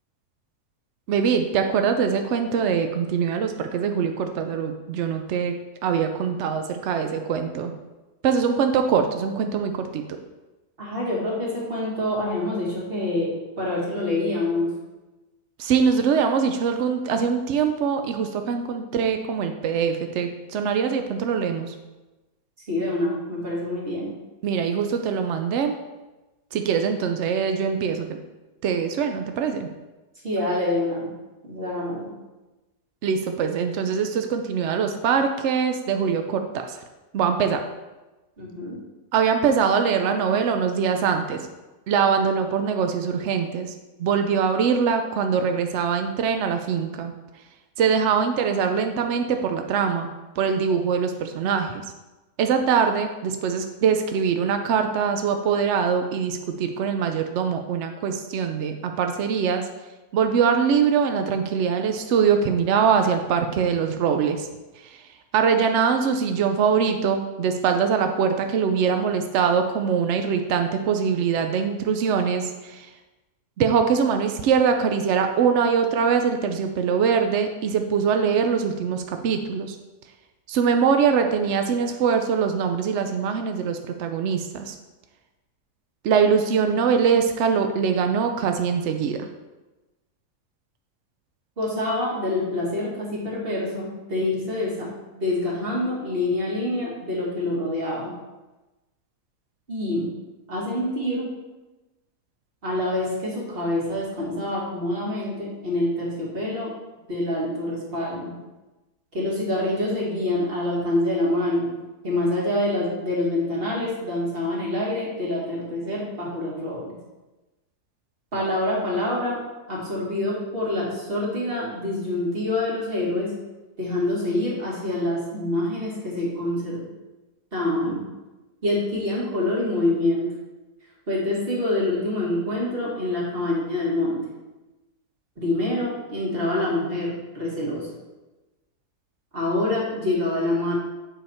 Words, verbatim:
Baby, ¿te acuerdas de ese cuento de Continuidad de los Parques de Julio Cortázar? Yo no te había contado acerca de ese cuento. Pues es un cuento corto, es un cuento muy cortito. Ah, yo creo que ese cuento habíamos dicho que para ver si lo leíamos. Sí, nosotros le habíamos dicho algún, hace un tiempo y justo acá encontré como el P D F. ¿Te sonaría si de pronto lo leemos? Sí, de una, me parece muy bien. Mira, y justo te lo mandé. Si quieres, entonces yo empiezo. ¿Te, te suena? ¿Te parece? Sí, dale, de una. Ya. Listo, pues entonces esto es Continuidad de los Parques de Julio Cortázar. Voy a empezar. Ujú. Había empezado a leer la novela unos días antes. La abandonó por negocios urgentes. Volvió a abrirla cuando regresaba en tren a la finca. Se dejaba interesar lentamente por la trama, por el dibujo de los personajes. Esa tarde, después de escribir una carta a su apoderado y discutir con el mayordomo una cuestión de aparcerías, volvió al libro en la tranquilidad del estudio que miraba hacia el Parque de los Robles. Arrellanado en su sillón favorito, de espaldas a la puerta que lo hubiera molestado como una irritante posibilidad de intrusiones, dejó que su mano izquierda acariciara una y otra vez el terciopelo verde y se puso a leer los últimos capítulos. Su memoria retenía sin esfuerzo los nombres y las imágenes de los protagonistas. La ilusión novelesca lo, le ganó casi enseguida. Gozaba del placer casi perverso de irse desa- desgajando línea a línea de lo que lo rodeaba y a sentir a la vez que su cabeza descansaba cómodamente en el terciopelo del alto respaldo, que los cigarrillos seguían al alcance de la mano, que más allá de, las, de los ventanales danzaban el aire del atardecer bajo los robles. Palabra a palabra, absorbido por la sórdida disyuntiva de los héroes, dejándose ir hacia las imágenes que se concertaban y adquirían color y movimiento. Fue testigo del último encuentro en la cabaña del monte. Primero entraba la mujer recelosa. Ahora llegaba la mano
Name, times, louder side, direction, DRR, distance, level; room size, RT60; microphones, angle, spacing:
voice 1, 1.1-5.5 5.8-7.7 8.2-10.0 15.6-21.7 24.4-25.7 26.5-28.2 28.6-29.7 33.0-36.8 37.1-37.6 39.1-41.4 41.9-43.7 44.0-47.1 47.8-50.1 50.4-51.8 52.4-59.6 60.1-64.5 65.3-72.9 73.6-79.8 80.5-84.7 86.0-89.3, right 6 dB, 75° right, 6 dB, 0.6 m, -23 dB
voice 2, 10.8-13.3 13.6-14.7 22.7-24.1 30.2-31.1 31.4-32.1 38.4-38.8 91.6-94.9 95.1-98.1 99.7-100.1 100.5-101.3 102.6-106.7 107.1-108.3 109.1-111.7 112.0-116.9 118.3-119.4 119.7-123.3 123.8-126.8 127.5-128.0 128.6-130.3 131.1-134.2 135.4-137.9 139.3-140.7, left 1 dB, 35° right, -4 dB, 2.0 m, -26 dB
7.1 x 5.0 x 4.3 m, 1.1 s
omnidirectional pair, 1.8 m